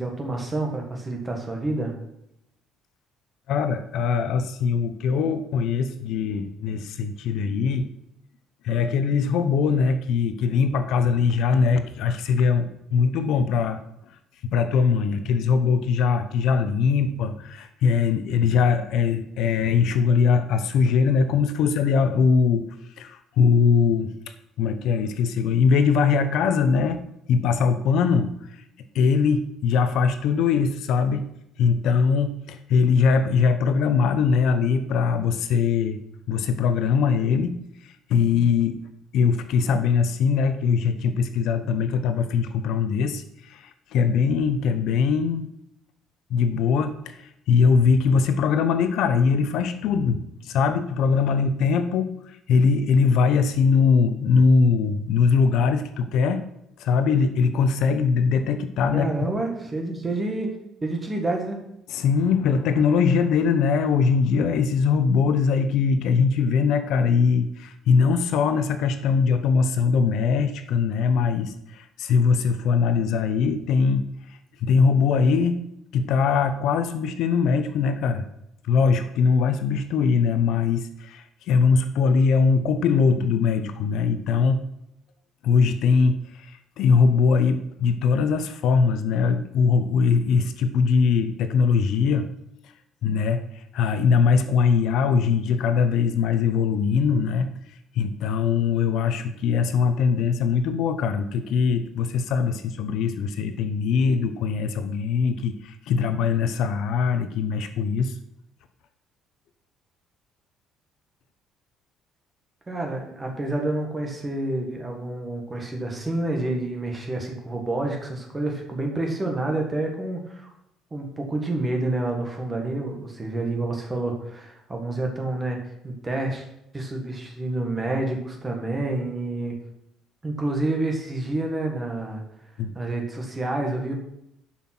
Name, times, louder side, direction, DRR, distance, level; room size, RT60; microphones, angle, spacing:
voice 1, 0.0-1.9 58.9-60.5 60.8-61.6 112.7-120.5 120.9-125.6 125.8-126.5 126.7-129.6 130.2-132.2 132.8-133.9, right 2 dB, 15° right, 1 dB, 1.8 m, -28 dB
voice 2, 3.5-7.9 8.6-13.8 14.5-22.6 23.0-24.1 24.6-27.0 27.3-28.6 28.9-31.3 31.6-36.0 36.3-38.8 39.1-45.5 46.3-56.4 56.8-59.1 61.9-75.6 75.9-78.2 78.6-84.6 85.4-92.3 93.0-97.5 97.9-108.2 132.6-132.7, left 5 dB, 60° left, 9 dB, 0.8 m, -21 dB
11.5 x 5.7 x 6.1 m, 0.80 s
cardioid pair, 180°, 0 cm